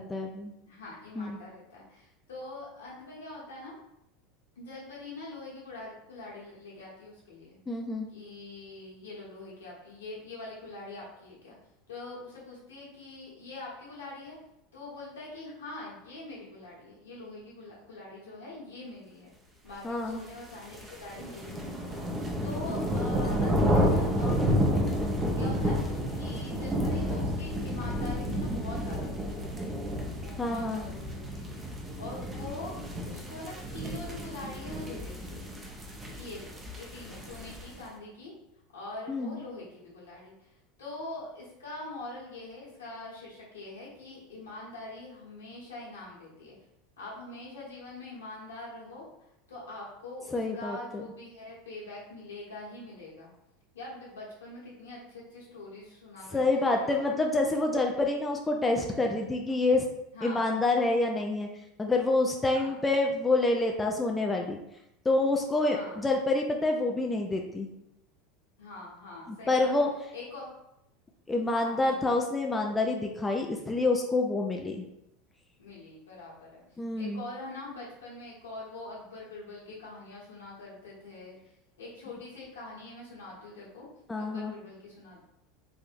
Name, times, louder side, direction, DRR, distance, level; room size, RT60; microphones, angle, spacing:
voice 1, 0.0-0.5 1.2-1.4 7.7-8.1 19.8-20.2 30.4-30.8 39.1-39.4 50.3-50.8 56.3-59.9 60.2-61.5 61.8-64.6 65.1-67.7 69.3-69.9 71.3-74.8 76.8-77.2 84.1-84.5, left 2 dB, 15° left, 1 dB, 0.3 m, -27 dB
voice 2, 0.7-3.7 4.6-7.6 8.1-11.6 11.9-14.4 14.7-19.3 19.6-21.9 22.4-24.5 25.4-29.7 30.2-31.5 32.0-35.5 36.1-38.3 38.7-40.5 40.8-46.5 47.0-49.0 49.5-53.3 53.7-57.1 60.1-60.5 62.5-62.8 65.7-66.0 68.6-69.7 70.1-70.5 71.5-72.2 75.6-76.6 77.0-81.4 81.8-83.9 84.2-85.2, left 2 dB, 70° left, -6 dB, 1.2 m, -44 dB
sound 1, 20.3-37.8, equal, 25° right, 0.7 m, -31 dB
3.4 x 2.6 x 2.5 m, 0.85 s
figure-of-eight pair, 75°, 0 cm